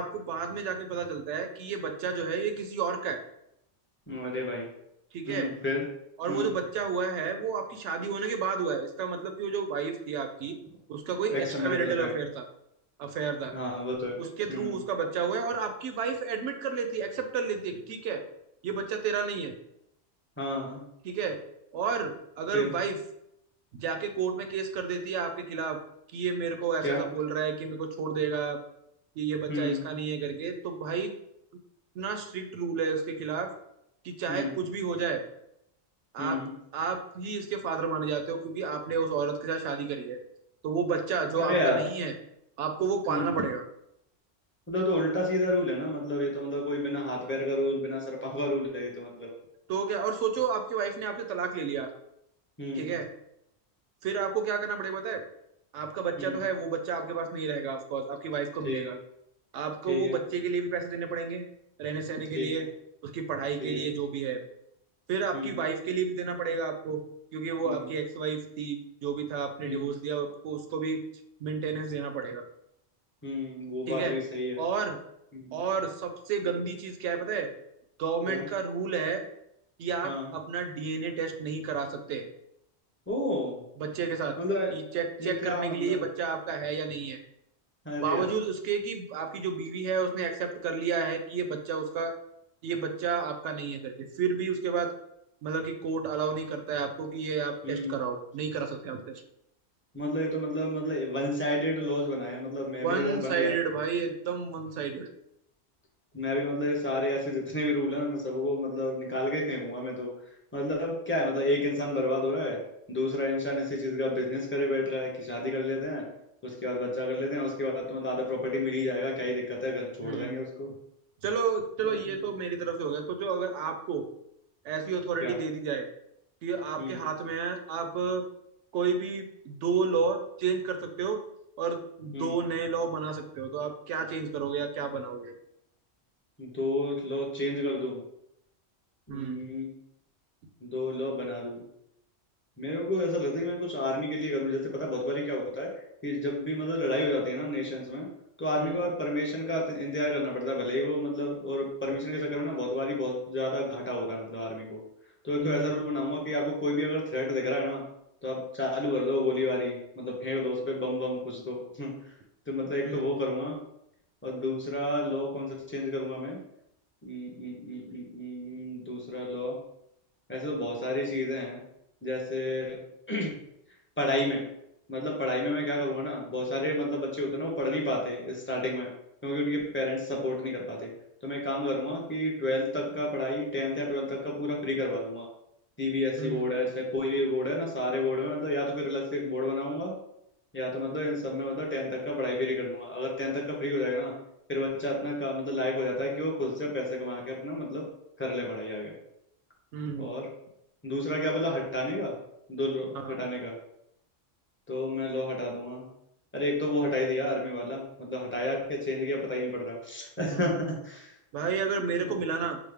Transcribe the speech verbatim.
आपको बाद में जाके पता चलता है कि ये बच्चा जो है ये किसी और का है। अरे भाई ठीक है, फिर और वो जो बच्चा हुआ है वो आपकी शादी होने के बाद हुआ है। इसका मतलब कि वो जो वाइफ थी आपकी, उसका कोई एक्स्ट्रामैरिटल अफेयर था अफेयर था हाँ, वो तो उसके थ्रू उसका बच्चा हुआ है और आपकी वाइफ एडमिट कर लेती है, एक्सेप्ट कर लेती है, ठीक है ये बच्चा तेरा नहीं है, हाँ ठीक है। और अगर वाइफ जाके कोर्ट में केस कर देती है आपके खिलाफ कि ये मेरे को ऐसा बोल रहा है कि मेरे को छोड़ देगा, कि ये बच्चा इसका नहीं है करके, तो भाई इतना स्ट्रिक्ट रूल है उसके खिलाफ कि चाहे कुछ भी हो जाए आप आप ही इसके फादर माने जाते हो, क्योंकि आपने उस औरत के साथ शादी करी है। तो वो बच्चा जो आपका नहीं है आपको वो पालना पड़ेगा। मतलब तो उल्टा सीधा रूल है ना, मतलब ये तो मतलब कोई बिना हाथ पैर का रूल, बिना सर पाँव का रूल है तो मतलब तो क्या। और सोचो आपकी वाइफ ने आपसे तलाक ले लिया, ठीक है, फिर आपको क्या करना पड़ेगा पता है? आपका बच्चा तो है, वो बच्चा आपके पास नहीं रहेगा, ऑफ कोर्स आपकी वाइफ को मिलेगा। आपको वो बच्चे के लिए भी पैसे देने पड़ेंगे, रहने सहने के लिए, उसकी पढ़ाई के लिए, जो भी है। फिर आपकी वाइफ के लिए भी देना पड़ेगा आपको, क्योंकि वो आपकी एक्स वाइफ थी, जो भी था आपने डिवोर्स दिया, आपको उसको भी मेंटेनेंस देना पड़ेगा। वो बात भी सही है। और और सबसे गंदी चीज क्या है पता है? गवर्नमेंट का रूल है कि आप अपना डीएनए टेस्ट नहीं करा सकते ओ बच्चे के साथ, चेक चेक करने के लिए ये बच्चा आपका है या नहीं है। बावजूद उसके कि आपकी जो बीवी है उसने एक्सेप्ट कर लिया है कि ये बच्चा उसका ये बच्चा आपका नहीं है करके, फिर भी उसके बाद मतलब कि कोर्ट अलाउ नहीं करता है आपको कि ये आप टेस्ट कराओ, नहीं करा सकते आप टेस्ट। मतलब तो मतलब मतलब वन साइडेड लॉज बनाया, मतलब वन साइडेड भाई, एकदम वन साइडेड। मैं भी मतलब सारे ऐसे जितने भी रूल हैं सबको मतलब निकाल के फेंकूंगा मैं तो। मतलब क्या है, मतलब एक इंसान बर्बाद हो रहा है, दूसरा इंसान ऐसी चीज का बिजनेस करे बैठ रहा है कि शादी कर लेते हैं, उसके बाद बच्चा कर लेते हैं, उसके बाद तुम्हें ज्यादा प्रॉपर्टी मिल ही जाएगा, क्या ही दिक्कत है, घर छोड़ देंगे उसको। चलो चलो ये तो मेरी तरफ से हो गया। सोचो अगर आपको ऐसी अथॉरिटी दे दी जाए कि आपके हाथ में है, आप कोई भी दो लॉ चेंज कर सकते हो और दो नए लॉ बना सकते हो, तो आप क्या चेंज करोगे या क्या बनाओगे? दो लॉ चेंज कर दो, दो लॉ बना दो। मेरे को ऐसा लगता है मैं कुछ आर्मी के लिए करूँ। जैसे पता बहुत बारी क्या होता है कि जब भी मतलब लड़ाई हो जाती है ना नेशंस में, तो आर्मी को परमिशन का इंतजार करना पड़ता है, भले ही वो मतलब, और परमिशन के चक्कर में ना बहुत बारी बहुत ज्यादा घाटा होगा मतलब आर्मी को। तो एक तो ऐसा रूल बनाऊंगा कि आपको कोई भी अगर थ्रेट दिख रहा है ना, तो आप चालू कर दो गोलीबारी, मतलब फेंक दो उस पर बम बम कुछ तो तो मतलब एक तो वो करूँगा। और दूसरा लॉ कौन सा चेंज करूँगा मैं? दूसरा लॉ ऐसे तो बहुत सारी चीज़ें हैं, जैसे पढ़ाई में, मतलब पढ़ाई में मैं क्या करूँगा ना, बहुत सारे मतलब बच्चे होते हैं ना वो पढ़ नहीं पाते स्टार्टिंग में, क्योंकि उनके पेरेंट्स सपोर्ट नहीं कर पाते। तो मैं काम करूँगा कि ट्वेल्थ तक का पढ़ाई, टेंथ या ट्वेल्थ तक का पूरा फ्री करवा दूंगा। सीबीएसई बोर्ड है, चाहे कोई भी बोर्ड है ना, सारे बोर्ड में मतलब या तो फिर अलग से बोर्ड बनाऊंगा, या तो मतलब इन सब में मतलब टेंथ तक का पढ़ाई फ्री कर दूंगा। अगर टेंथ तक का फ्री हो जाएगा ना, फिर बच्चा अपना काम मतलब लायक हो जाता है कि वो खुद से पैसे कमा के अपना मतलब कर ले पढ़ाई आगे। और दूसरा क्या बोला, हटाने का, दो लो हटाने का, तो मैं लो हटा दूंगा। अरे एक तो वो हटाई दिया आर्मी वाला, मतलब हटाया के चेंज किया पता ही नहीं पड़ रहा भाई अगर मेरे को मिला ना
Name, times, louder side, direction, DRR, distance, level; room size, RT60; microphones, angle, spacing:
voice 1, 0.0-3.2 5.1-5.5 6.2-10.6 10.9-12.5 13.0-13.5 14.2-18.2 18.6-19.5 21.0-21.4 21.7-23.0 23.8-25.8 26.1-28.6 29.2-31.1 32.0-33.5 34.0-35.2 36.1-36.4 36.7-40.2 40.6-42.1 42.6-43.6 49.7-51.9 52.8-53.1 54.0-55.2 55.7-59.0 59.5-61.4 61.8-62.7 63.0-64.4 65.1-67.0 67.3-71.0 71.4-72.4 73.9-74.1 74.6-75.0 75.5-77.5 78.0-79.2 79.8-82.3 83.8-84.4 84.7-87.2 88.0-92.1 92.6-95.0 95.4-99.2 102.8-105.1 120.0-120.5 121.2-124.1 124.6-125.9 126.4-128.2 128.7-131.2 131.6-135.3 139.1-139.4 148.6-148.8 155.4-155.8 162.8-163.0 186.2-186.5 199.7-200.1 203.0-203.1 210.2-210.5 211.3-212.6, right 5 dB, 85° right, 6 dB, 0.9 m, -31 dB
voice 2, 4.1-4.7 5.3-5.8 6.3-6.5 11.3-12.1 13.5-14.2 14.5-14.8 20.4-20.8 22.5-22.7 26.8-27.0 29.5-29.8 34.3-34.5 36.2-36.5 41.4-41.8 43.1-43.3 44.7-49.3 52.6-52.9 56.2-56.4 58.6-58.9 59.9-60.2 62.3-62.6 63.6-63.9 65.3-65.6 67.6-67.9 69.6-69.9 73.2-74.6 75.3-75.6 76.4-76.5 78.3-78.4 80.0-80.3 83.1-83.6 84.4-84.7 85.2-86.0 87.8-88.3 97.6-98.0 99.9-103.5 106.1-110.1 110.5-112.6 112.9-116.0 116.4-120.7 121.8-122.2 125.2-125.4 126.8-127.0 132.1-132.4 136.4-138.0 139.1-139.7 140.6-141.6 142.6-145.7 146.0-148.1 148.4-154.8 155.2-157.8 158.2-161.9 162.5-163.6 164.2-166.4 167.0-169.6 170.3-171.6 172.0-172.8 173.1-173.4 174.0-174.5 174.9-178.9 179.2-180.9 181.2-185.3 185.8-189.9 190.5-194.1 194.5-197.9 198.2-198.9 200.0-200.3 200.8-202.1 202.5-203.5 204.7-205.8 206.3-211.1 212.0-212.2, left 1 dB, 15° left, -2 dB, 0.6 m, -30 dB
5.0 x 2.0 x 3.4 m, 0.77 s
omnidirectional pair, 1.2 m